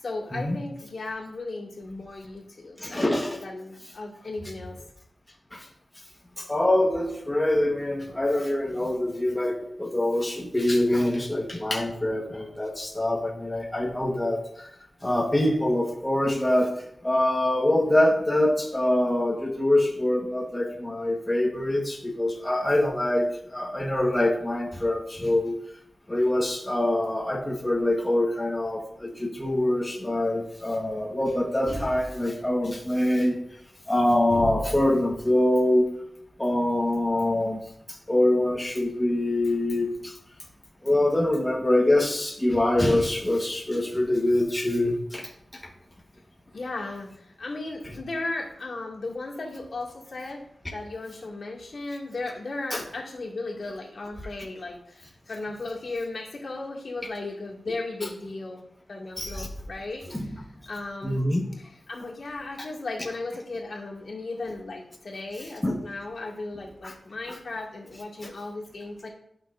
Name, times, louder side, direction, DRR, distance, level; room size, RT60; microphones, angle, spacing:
voice 1, 0.0-3.1 3.4-4.9 46.5-50.4 50.7-58.6 58.9-61.2 61.6-69.1, left 2 dB, 65° left, -3 dB, 2.1 m, -36 dB
voice 2, 2.8-3.4 6.4-14.4 15.0-16.7 17.0-25.6 26.1-33.4 33.9-35.9 36.4-37.6 38.1-40.1 40.8-45.2 52.7-52.8 59.2-59.5 60.1-60.4 61.0-61.4 65.6-65.8 66.8-66.9, left 1 dB, 10° left, -2 dB, 1.2 m, -24 dB
12.0 x 6.0 x 2.5 m, 0.71 s
wide cardioid pair, 120°, 0 cm